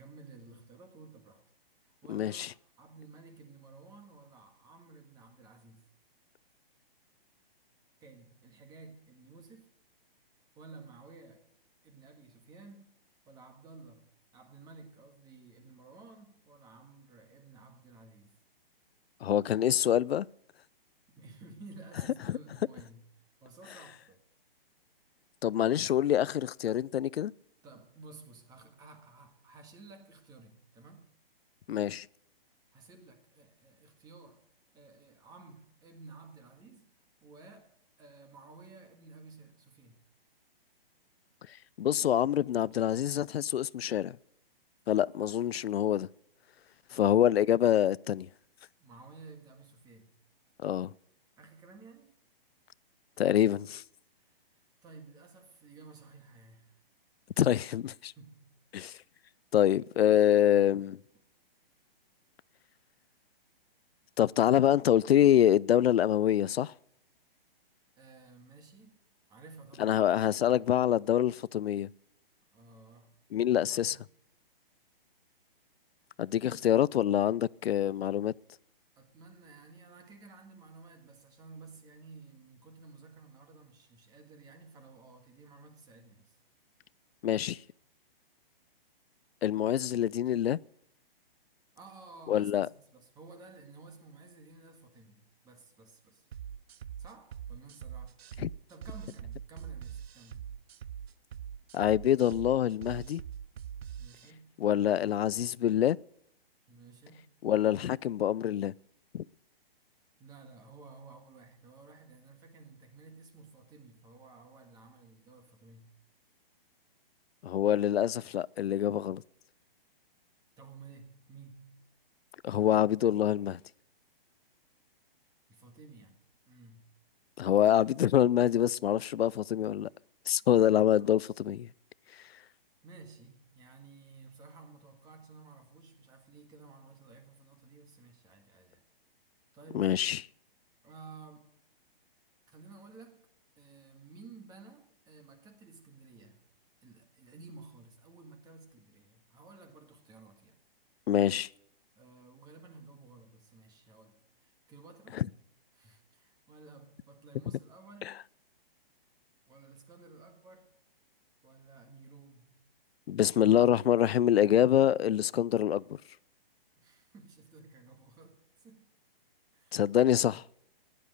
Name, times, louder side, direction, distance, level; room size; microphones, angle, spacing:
voice 1, 0.0-1.5 1.8-2.5 2.8-5.9 8.0-9.7 10.6-11.4 11.8-12.9 13.3-18.4 21.1-24.2 27.6-31.1 32.7-34.4 34.7-37.7 38.0-40.1 45.2-45.6 46.9-47.2 48.8-50.2 51.4-52.1 54.2-54.4 54.8-56.8 57.5-57.6 58.1-58.5 68.0-69.0 69.3-70.7 72.5-73.2 73.6-74.1 76.5-76.6 79.0-86.4 91.8-96.3 97.0-98.2 98.7-100.5 104.0-104.5 106.7-107.3 110.2-116.0 120.6-121.8 125.5-126.2 126.5-126.9 130.4-130.9 132.8-138.8 139.5-139.9 140.8-141.6 142.5-143.3 143.6-146.4 146.8-150.6 152.0-155.2 155.7-158.2 159.5-160.7 161.4-162.6 166.8-168.9 169.5-169.8, right 3 dB, 15° right, 1.7 m, -53 dB
voice 2, 2.1-2.5 19.2-20.3 22.3-22.4 25.4-27.3 31.7-32.1 41.8-44.2 44.9-46.1 46.9-48.3 50.6-50.9 53.2-53.8 57.4-58.1 58.7-59.0 59.5-61.0 64.2-66.7 69.8-71.9 73.3-74.0 76.2-78.3 87.2-87.6 89.4-90.6 92.3-92.7 98.4-98.5 101.7-103.2 104.6-106.0 107.4-108.7 109.1-109.2 117.4-119.2 122.4-123.6 127.4-129.9 130.3-131.7 139.7-140.2 151.1-151.5 155.2-155.3 163.1-165.8 169.7-170.4, left 11 dB, 85° left, 0.5 m, -26 dB
sound 1, 96.3-104.3, right 9 dB, 90° right, 0.5 m, -43 dB
15.5 x 11.0 x 6.6 m
hypercardioid pair, 155°, 30 cm